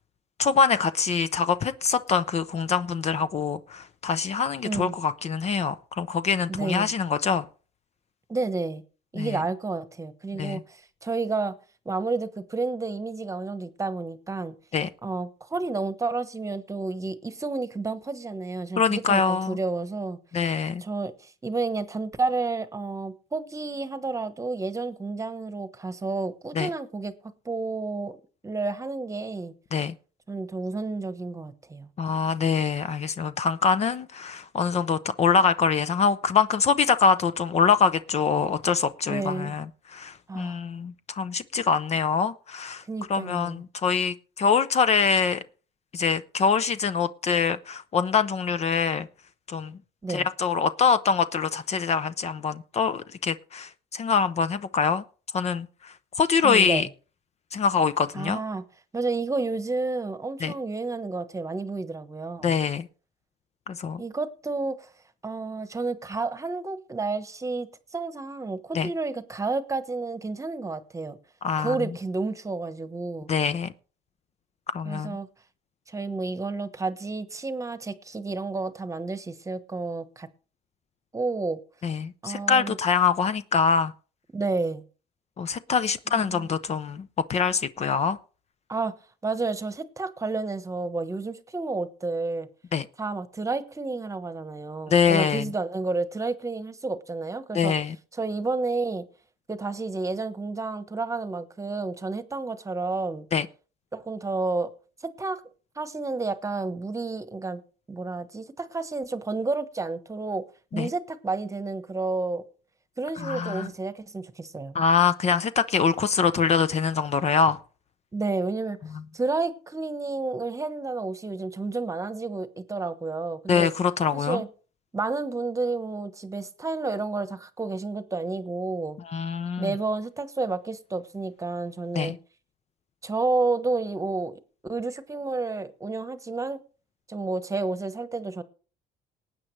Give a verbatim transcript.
초반에 같이 작업했었던 그 공장분들하고 다시 하는 게 좋을 것 음. 같기는 해요. 그럼 거기에는 네. 동의하시는 거죠? 네네. 이게 네, 나을 것 같아요. 네, 그리고 저희가 뭐 아무래도 그 브랜드 이미지가 어느 정도 있다 보니까 네. 어 퀄이 너무 떨어지면 또 이게 입소문이 금방 퍼지잖아요. 저는 그게 좀 약간 그러니까요. 두려워서 네, 저 이번에 그냥 단가를 어 포기하더라도 예전 공장으로 가서 네, 꾸준한 고객 확보를 하는 게 네. 저는 더 우선적인 것 같아요. 아, 네, 알겠습니다. 그럼 단가는 어느 정도 더 올라갈 거를 예상하고 그만큼 소비자가도 좀 올라가겠죠. 어쩔 수 없죠, 네. 이거는. 아, 음, 참 쉽지가 않네요. 그니까요. 그러면 저희 겨울철에 이제 겨울 시즌 옷들 원단 종류를 좀 네. 대략적으로 어떤 어떤 것들로 자체 제작을 할지 한번 또 이렇게 생각을 한번 해볼까요? 저는 음, 코듀로이 네. 생각하고 있거든요. 아, 맞아. 이거 요즘 네, 엄청 유행하는 것 같아요. 많이 보이더라고요. 네. 그래서 이것도, 어, 저는 가, 한국 날씨 특성상 네. 코듀로이가 가을까지는 괜찮은 것 같아요. 아, 겨울에 이렇게 너무 추워가지고. 네. 그러면 그래서 저희 뭐 이걸로 바지, 치마, 재킷 이런 거 다 만들 수 있을 것 같고, 네. 색깔도 어, 다양하고 하니까 네. 뭐 세탁이 쉽다는 음, 점도 좀 어필할 수 있고요. 아, 맞아요. 저 세탁 관련해서 뭐 요즘 쇼핑몰 옷들 네. 다 막 드라이클닝 하라고 하잖아요. 얼마 네. 되지도 않는 거를 드라이클닝 할 수가 없잖아요. 그래서 네. 저희 이번에 그 다시 이제 예전 공장 돌아가는 만큼 전에 했던 것처럼 네. 조금 더 세탁하시는데 약간 물이, 그러니까 뭐라 하지? 세탁하시는데 좀 번거롭지 않도록 네. 무세탁 많이 되는 그런, 그런 식으로 좀 옷을 아, 제작했으면 좋겠어요. 아, 그냥 세탁기 올코스로 돌려도 되는 정도로요? 네, 왜냐면 아, 드라이 클리닝을 해야 된다는 옷이 요즘 점점 많아지고 있더라고요. 네, 근데 그렇더라고요. 사실 많은 분들이 뭐 집에 스타일러 이런 걸 다 갖고 계신 것도 아니고 음, 매번 세탁소에 맡길 수도 없으니까 네. 저는 저도 이 뭐 의류 쇼핑몰을 운영하지만 좀 뭐 제 옷을 살 때도 저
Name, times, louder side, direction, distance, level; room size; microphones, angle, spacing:
voice 1, 0.4-7.4 9.2-9.4 10.4-10.6 14.7-14.9 18.8-19.6 20.3-20.8 26.5-26.7 29.7-29.9 32.0-39.6 39.9-42.8 43.1-45.4 45.9-49.1 49.5-49.8 50.1-55.0 55.3-56.9 57.5-58.4 60.4-60.5 62.4-62.9 63.7-64.0 68.7-68.9 71.4-71.8 73.3-73.7 74.7-75.2 81.8-83.9 85.4-88.2 92.7-92.8 94.9-95.5 97.5-97.9 103.3-103.5 110.7-110.9 113.2-113.7 114.7-117.6 123.5-124.4 129.0-129.7 132.0-132.2, left 6 dB, 40° left, 0.6 m, -24 dB
voice 2, 4.6-5.0 6.5-6.9 8.3-8.8 9.1-11.5 11.8-14.5 15.0-20.2 20.8-27.1 27.4-28.2 28.4-29.5 30.3-31.9 39.1-39.6 40.3-40.6 42.9-43.6 50.0-50.3 56.4-56.9 58.1-58.6 58.9-62.5 64.0-64.9 65.2-71.2 71.6-73.3 74.8-75.3 75.9-80.3 81.1-81.6 82.2-82.8 84.3-84.8 86.1-86.5 88.7-89.0 89.2-92.5 93.0-97.7 98.1-99.1 99.5-103.3 103.9-104.7 105.0-105.4 105.8-107.6 107.9-110.4 110.7-112.4 113.0-114.7 118.1-118.8 119.1-123.7 124.1-124.5 124.9-129.0 129.6-132.2 133.0-134.4 134.7-136.6 137.1-138.4, right 3 dB, 20° right, 1.2 m, -30 dB
19.0 x 8.9 x 3.2 m
cardioid pair, 110°, 17 cm